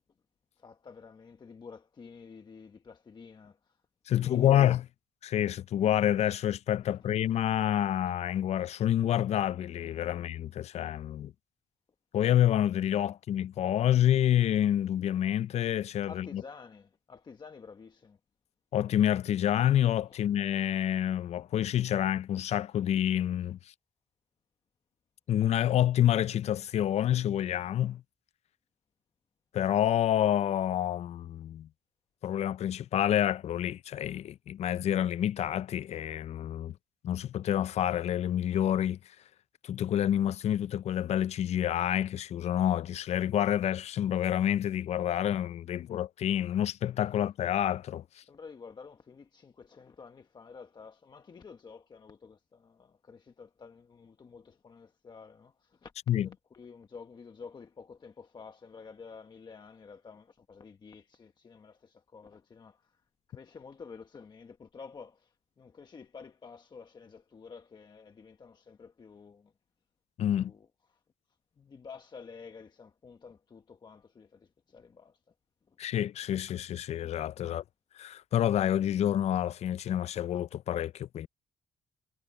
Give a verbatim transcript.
fatta veramente di burattini di, di- di plastilina. Se tu guardi, sì, se tu guardi adesso rispetto a prima, è inguar- sono inguardabili veramente. Cioè, mh, poi avevano degli ottimi cosi, indubbiamente c'era degli Artigiani, artigiani bravissimi. ottimi artigiani, ottime, ma poi sì, c'era anche un sacco di, mh, una ottima recitazione, se vogliamo. Però mh, il problema principale era quello lì, cioè i, i mezzi erano limitati e mh, non si poteva fare le, le migliori, tutte quelle animazioni, tutte quelle belle C G I che si usano oggi. Se le riguardi adesso sembra veramente di guardare mm, dei burattini, uno spettacolo a teatro. Sembra di guardare un film di cinquecento anni fa, in realtà, so- ma anche i videogiochi hanno avuto questa crescita tal- molto, molto esponenziale, no? Sì, Per cui un gioco- un videogioco di poco tempo fa sembra che abbia mille anni, in realtà sono passati dieci, il cinema è la stessa cosa, il cinema cresce molto velocemente, purtroppo non cresce di pari passo la sceneggiatura che diventano sempre più, mm, più di bassa lega, diciamo, puntano tutto quanto sugli effetti speciali e basta. sì, sì, sì, sì, sì, esatto, esatto. Però dai, oggigiorno alla fine il cinema si è evoluto parecchio, quindi.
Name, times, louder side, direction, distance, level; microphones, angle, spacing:
voice 1, 0.6-3.8 4.1-4.7 7.4-7.5 16.0-18.2 20.1-20.2 48.2-55.9 56.2-69.5 70.3-70.7 70.9-71.0 71.6-75.3 75.7-75.8 77.4-77.6, left 5 dB, 35° left, 1.1 m, -50 dB
voice 2, 4.1-4.8 5.2-11.3 12.1-16.4 18.7-23.6 25.3-28.0 29.5-31.7 32.2-36.8 37.0-39.0 39.6-48.2 56.1-56.3 70.2-70.5 75.8-77.6 78.0-81.3, left 11 dB, 60° left, 0.4 m, -28 dB
cardioid pair, 115°, 13 cm